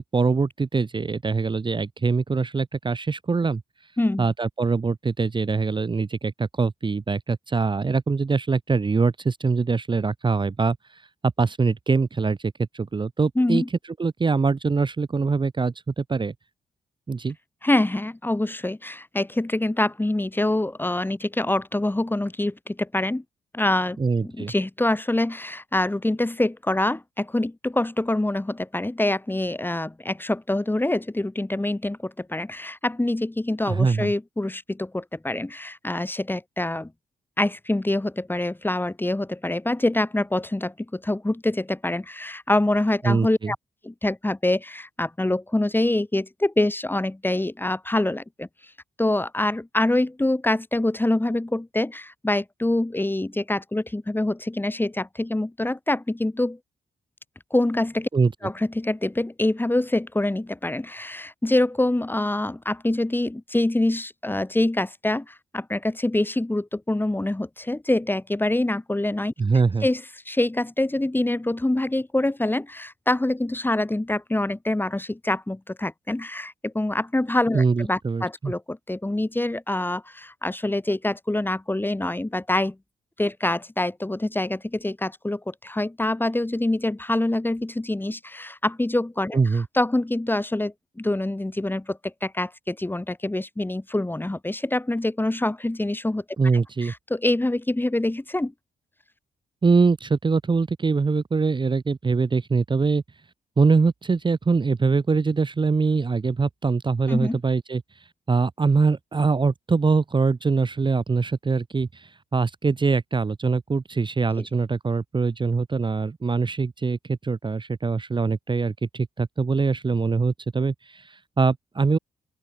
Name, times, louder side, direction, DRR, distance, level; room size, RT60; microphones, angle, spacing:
voice 1, 0.0-3.6 4.2-13.6 14.0-16.3 17.1-17.4 24.0-24.5 33.7-34.1 43.0-43.5 58.1-58.3 69.4-69.9 77.5-78.5 89.3-89.7 96.4-96.9 99.6-103.0 103.6-107.8 108.3-122.0, right 4 dB, 30° right, 0.8 m, -23 dB
voice 2, 13.4-13.7 17.6-23.2 23.5-24.0 24.2-36.9 37.4-43.6 43.8-48.5 49.0-56.6 57.5-58.1 58.4-69.3 69.8-70.0 70.3-82.8 83.2-89.4 89.7-96.2 96.8-98.5 107.1-107.4 114.4-114.5, left 1 dB, 15° left, 1.3 m, -25 dB
open air
cardioid pair, 60°, 15 cm